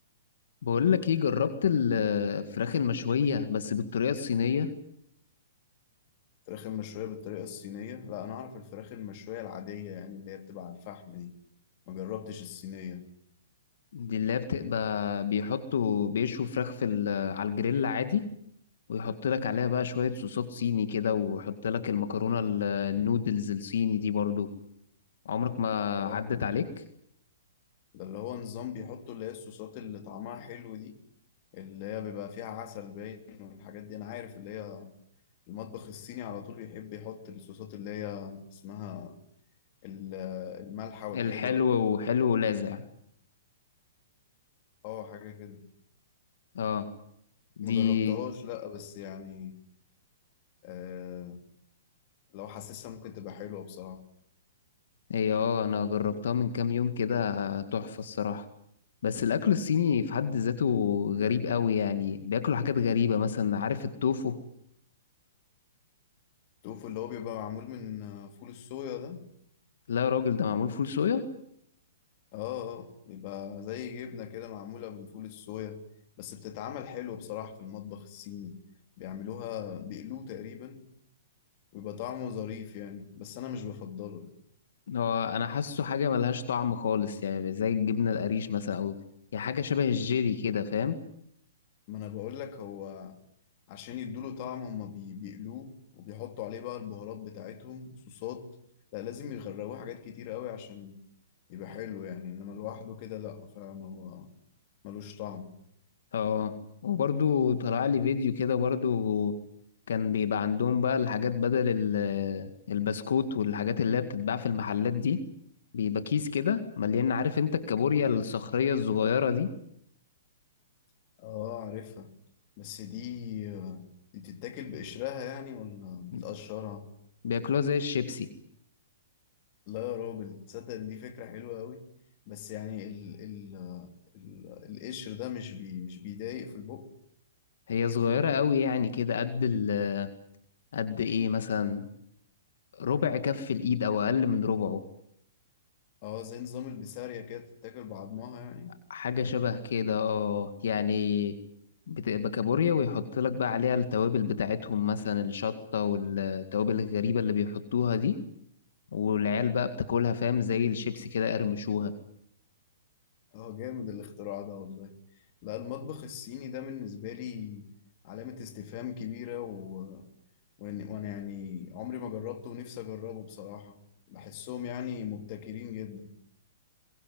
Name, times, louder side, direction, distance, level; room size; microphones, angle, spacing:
voice 1, 0.6-4.7 13.9-18.2 18.9-24.5 25.3-26.7 41.1-42.8 46.6-46.9 47.6-48.2 55.1-58.5 59.0-64.4 69.9-71.2 84.9-89.0 89.3-91.0 106.1-106.5 106.8-109.4 109.9-115.2 115.7-119.5 126.1-126.2 127.2-128.3 137.7-140.1 140.7-141.9 142.7-144.8 148.9-151.4 151.9-158.2 158.9-161.9, left 7 dB, 75° left, 2.1 m, -28 dB
voice 2, 6.5-11.3 11.9-13.1 26.0-26.5 27.9-30.9 31.5-34.9 35.5-39.2 39.8-41.6 44.8-45.6 47.6-49.6 50.6-51.4 52.3-54.0 66.6-69.2 72.3-75.8 76.2-78.6 79.0-80.9 81.7-84.3 91.9-93.2 93.7-98.5 98.9-101.0 101.5-104.3 104.8-105.5 121.2-122.1 122.6-123.9 124.1-126.9 129.7-131.8 132.3-136.9 146.0-148.7 163.3-165.0 165.4-167.6 168.0-170.1 170.6-173.8 174.1-176.1, left 9 dB, 40° left, 3.2 m, -39 dB
23.0 x 22.0 x 9.4 m
hypercardioid pair, 155°, 0 cm